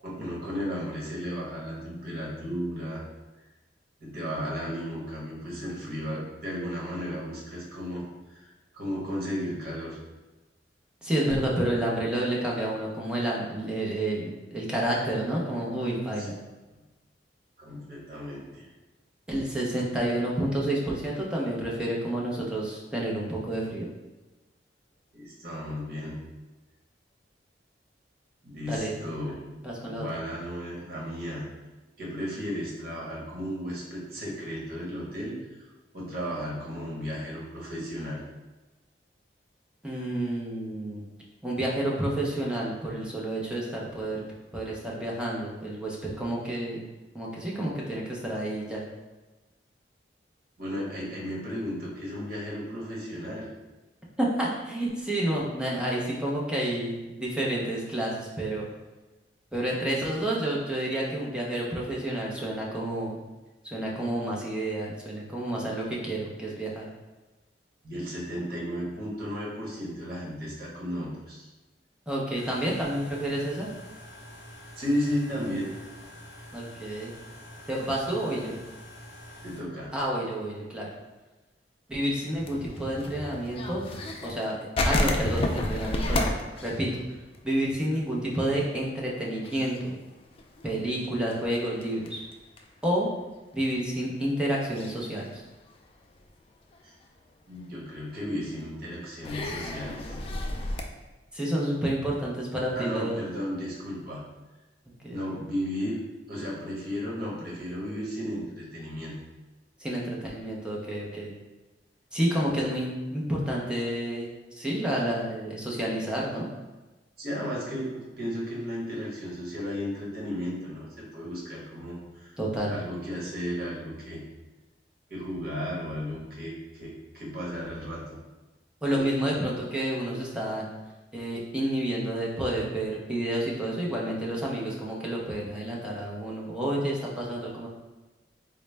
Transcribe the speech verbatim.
pero con el hambre se le baja la temperatura, se te baja el ánimo, en cambio pues el frío de alguna manera buscas como, como conseguir calor. Sí, es verdad, pero el hambre lo, le cambia a uno como el, ham- el, el- el carácter, ¿no? Como, uy, Sí, baila. completamente. El sesenta y uno punto seis por ciento también prefiere como nosotros tener un poco de frío. Estamos bien. Dale, Listo. vas con la Va otra. la, nue- la mía. ¿Qué prefieres, trabajar como un huésped secreto del hotel o trabajar como un viajero profesional? Mm, un viajero profesional por el solo hecho de estar, poder, poder estar viajando. El huésped como que, como que sí, como que tiene que estar ahí ya. Bueno, ahí, ahí me pregunto qué es un viajero profesional. Sí, no, na- ahí sí como que hay diferentes clases, pero, pero entre esos dos yo, yo diría que un viajero profesional suena como, suena como más ideal, suena como más a lo que quiero, que es viajar. Y el setenta y nueve punto nueve por ciento de la gente está con nosotros. Ok, ¿también? ¿También prefieres esa? Sí, sí, también. Ok. ¿Te vas tú o voy yo? Te toca. Ah, voy yo, voy yo, claro. Vivir sin ningún tipo de entrenamiento, o sea, ah, no, perdón, entrenamiento no, repito, vivir sin ningún tipo de entretenimiento, películas, juegos, libros, o vivir sin interacciones sociales. Yo creo que vivir sin interacciones sociales. Sí, son súper importantes para Ah, ti no, los... perdón, disculpa. Ok. No, vivir, o sea, prefiero, no, prefiero vivir sin entretenimiento. Sin entretenimiento, ok, ok. Sí, como que es muy importante, sí, la, la, el socializar, ¿no? Sí, además que pienso que en la interacción social hay entretenimiento, ¿no? Se puede buscar como Total. algo que hacer, algo que, que jugar o algo que, que, que pasar el rato. O lo mismo de pronto que uno se está eh, inhibiendo de poder ver videos y todo eso, igualmente los amigos como que lo pueden adelantar a uno. Oye, está pasando como...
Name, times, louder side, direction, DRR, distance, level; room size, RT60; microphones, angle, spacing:
voice 1, 0.0-3.0 4.0-10.0 16.1-16.3 17.6-18.7 25.1-26.2 28.4-29.4 29.8-31.5 32.0-35.7 35.9-38.2 50.6-53.5 67.8-71.5 74.7-75.7 79.4-80.0 96.8-96.9 97.5-100.2 102.7-104.2 105.1-106.0 106.3-109.2 117.2-122.4 122.7-124.3 125.1-128.2, equal, 60° right, -5 dB, 1.1 m, -34 dB
voice 2, 11.0-16.3 19.3-23.9 28.7-28.9 29.6-30.2 39.8-41.0 41.4-44.3 44.5-46.9 47.1-48.8 54.2-58.7 59.5-63.2 63.6-66.9 72.1-73.7 76.5-77.1 77.7-78.6 79.9-80.9 81.9-83.9 84.2-84.6 84.8-86.3 86.6-87.0 87.4-90.0 90.6-92.2 92.8-93.1 93.5-95.4 101.3-103.2 105.0-105.2 109.8-111.3 112.1-114.3 114.6-116.5 122.4-122.7 128.8-130.7 131.1-137.7, right 1 dB, 5° right, -4 dB, 0.6 m, -29 dB
sound 1, 72.3-79.6, left 1 dB, 85° left, 0.7 m, -46 dB
sound 2, 82.3-84.4 84.8-88.0 88.3-88.4 88.8-89.1 89.4-92.8 93.6-93.7 94.8-95.0 95.5-96.2 96.7-96.8 98.1-98.2 99.2-100.8, left 1 dB, 35° left, 0.3 m, -31 dB
3.8 x 2.1 x 3.2 m, 1.1 s
head